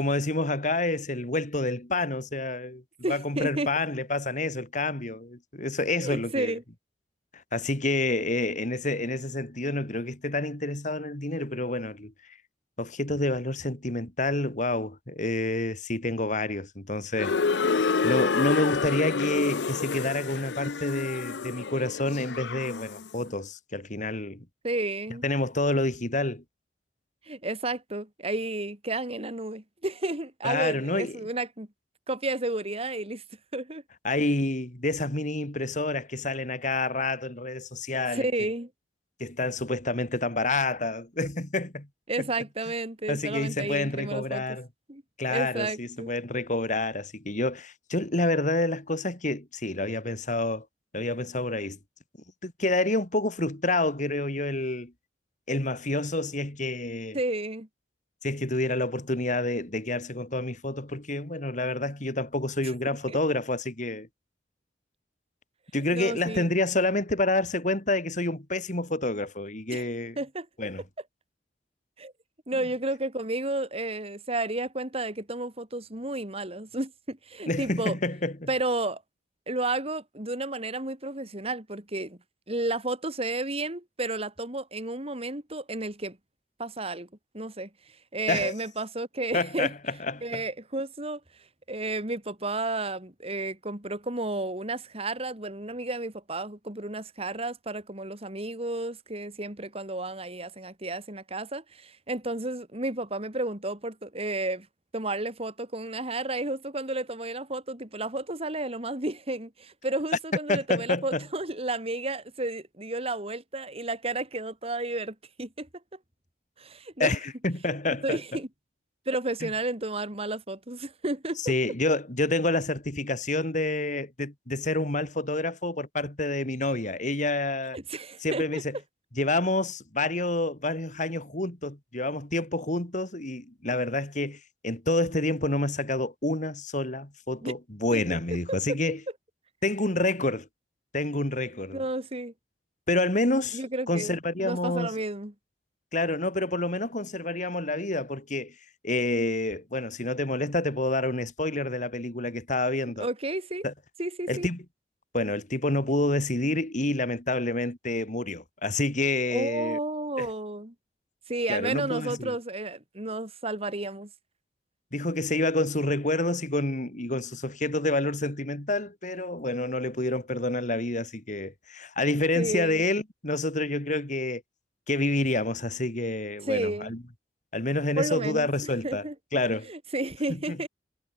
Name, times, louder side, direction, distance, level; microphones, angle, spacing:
voice 1, 0.0-2.8 3.1-6.5 7.5-12.1 12.8-17.4 18.0-24.4 25.2-26.4 30.4-31.2 34.0-38.3 39.2-41.9 43.1-44.7 45.2-50.6 50.9-51.8 52.4-54.9 55.5-57.2 58.2-64.1 65.7-70.2 70.6-70.8 77.5-78.4 88.3-88.5 89.3-90.4 110.5-111.2 117.0-118.2 119.4-119.5 121.4-127.8 128.2-128.7 129.2-134.4 134.6-139.0 139.6-140.5 140.9-141.8 142.9-143.6 143.9-144.9 145.9-148.5 148.8-153.1 153.6-153.7 154.3-154.6 155.1-159.8 160.2-160.3 161.5-162.3 164.9-174.4 174.9-177.0 177.5-179.0 179.3-179.7 180.5-180.6, left 2 dB, 45° left, 3.2 m, -28 dB
voice 2, 3.0-3.7 6.0-6.6 24.6-25.2 27.3-31.7 32.1-33.2 33.5-33.8 38.1-38.7 42.1-44.6 44.9-45.0 45.3-46.1 57.1-57.7 63.1-63.2 65.9-66.5 69.7-69.9 70.2-70.5 72.0-72.1 72.5-78.0 78.5-79.0 79.5-82.2 82.5-86.2 86.6-87.1 87.3-87.7 88.1-89.7 90.2-91.2 91.7-104.7 104.9-115.7 116.6-117.1 118.0-118.5 119.1-121.5 127.7-128.6 137.4-137.5 137.9-138.0 138.5-138.6 141.7-142.3 143.5-145.3 153.0-153.7 154.0-154.5 159.3-160.7 161.3-164.1 172.4-172.8 176.5-177.0 178.0-179.1 179.7-180.7, right 2 dB, 35° right, 3.8 m, -32 dB
sound 1, 17.2-23.1, left 5 dB, 80° left, 0.6 m, -28 dB
head